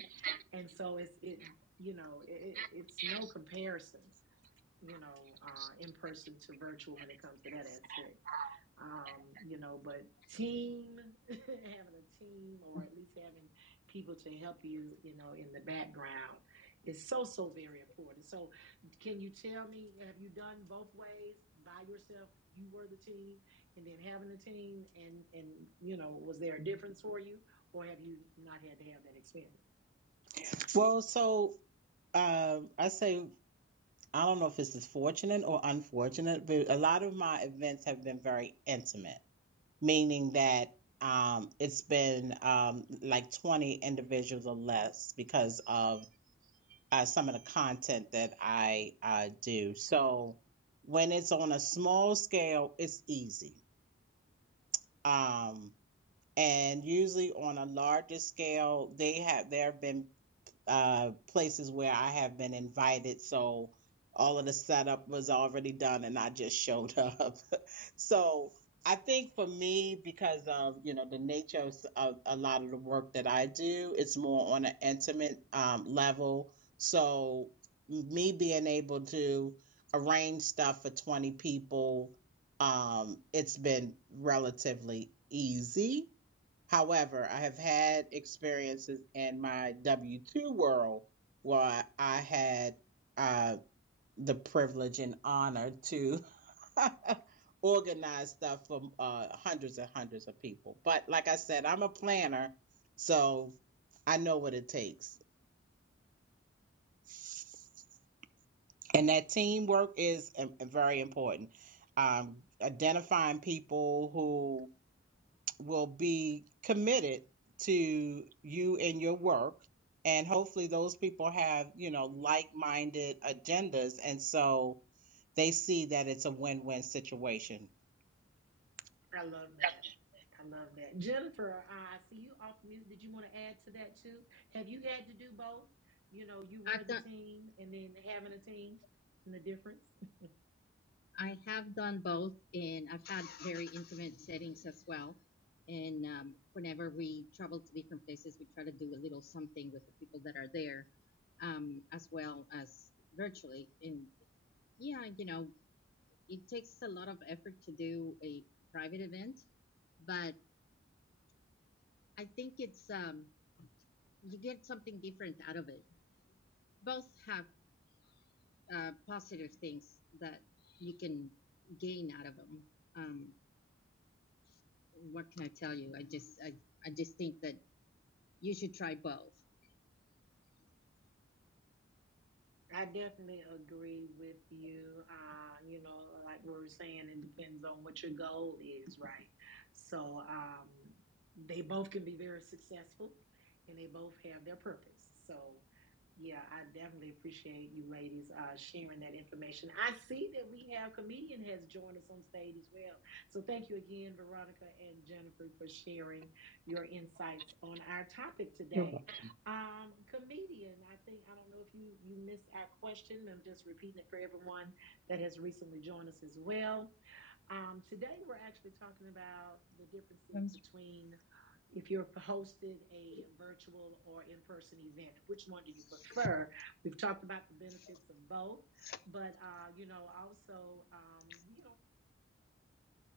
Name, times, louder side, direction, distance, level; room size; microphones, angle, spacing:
voice 1, 0.0-4.1 4.8-29.5 129.1-129.8 130.3-135.7 136.1-138.8 139.3-139.8 140.2-140.3 182.7-190.9 191.3-193.1 193.4-195.0 195.3-195.9 196.2-220.0 220.3-220.4 220.7-231.7, right 3 dB, 90° right, 1.1 m, -46 dB
voice 2, 7.9-8.6 30.3-31.5 32.1-33.3 34.1-39.2 39.8-40.7 41.0-46.1 46.9-50.3 50.9-53.5 55.0-55.7 56.4-60.0 60.7-63.7 64.1-67.3 67.7-68.5 68.8-76.4 76.8-77.5 77.9-79.5 79.9-82.1 82.6-86.1 86.7-91.0 91.4-92.7 93.2-93.6 94.2-96.2 96.6-97.2 97.6-102.5 103.0-103.5 104.1-105.1 107.1-107.4 108.9-111.5 112.0-114.7 115.6-117.2 117.6-119.5 120.0-124.7 125.4-127.7 129.6-129.9 208.7-209.2, right 5 dB, 45° right, 0.6 m, -33 dB
voice 3, 136.7-137.0 141.1-145.1 145.7-149.8 150.1-150.9 151.4-152.7 153.1-154.1 154.8-155.5 156.3-158.4 158.7-159.3 160.0-160.3 162.2-163.3 163.6-163.7 164.2-165.8 166.8-167.4 168.7-169.8 170.2-170.4 170.7-171.3 171.7-172.6 172.9-173.3 174.9-177.6 178.4-179.3 220.3-220.6 223.1-223.3 225.9-226.1 228.9-229.0, left 4 dB, 55° left, 0.6 m, -43 dB
12.0 x 4.5 x 7.1 m
head